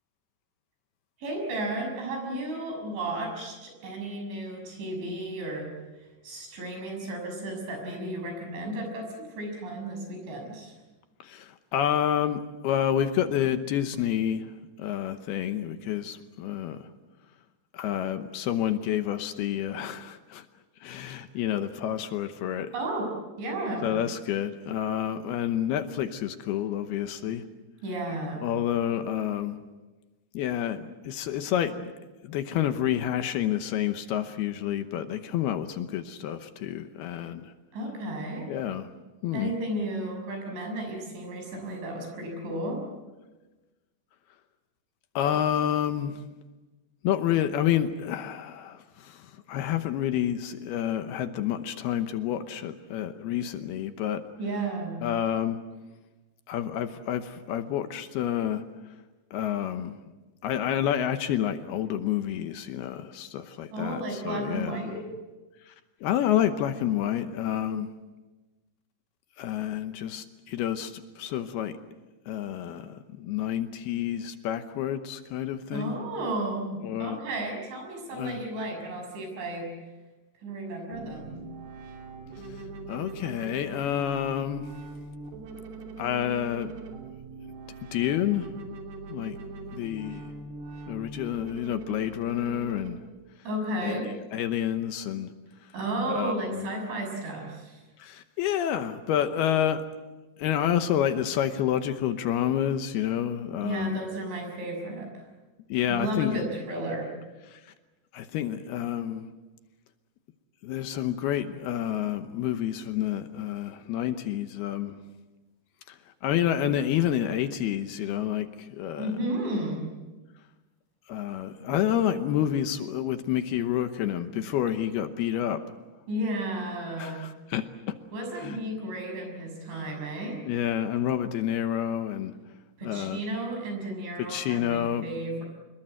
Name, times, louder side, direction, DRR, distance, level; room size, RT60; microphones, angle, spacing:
voice 1, 1.2-5.7 6.2-10.7 22.7-23.1 23.4-23.9 27.8-28.5 37.7-38.5 39.3-42.8 54.4-55.0 63.7-65.0 75.7-79.7 80.4-81.4 93.5-94.1 95.7-97.8 103.6-105.1 105.9-107.1 119.0-119.9 126.1-127.3 128.1-130.4 132.8-135.4, right 1 dB, 85° right, 3 dB, 8.7 m, -33 dB
voice 2, 11.2-14.5 14.8-16.9 17.7-20.5 20.8-22.7 23.8-27.4 28.4-29.6 30.3-31.9 32.2-37.5 38.5-38.9 39.2-39.5 45.2-46.2 47.0-54.2 55.0-55.6 56.5-58.6 59.3-60.0 60.4-64.9 65.7-65.8 66.0-67.9 69.4-71.7 72.3-76.0 76.8-77.2 78.1-78.5 82.9-84.7 86.0-86.7 87.9-88.5 89.1-89.4 89.7-90.3 90.9-93.0 93.8-94.0 94.3-95.3 96.1-96.7 98.0-99.8 100.4-104.0 105.7-106.5 107.5-107.7 108.1-109.3 110.6-115.0 115.9-119.1 121.1-125.6 127.0-127.9 128.4-128.6 130.5-132.3 132.8-133.2 134.3-135.1, left 10 dB, 75° left, 9 dB, 2.7 m, -29 dB
sound 1, 80.9-92.9, right 3 dB, 65° right, 4.7 m, -41 dB
26.0 x 22.0 x 7.9 m, 1.2 s
omnidirectional pair, 5.1 m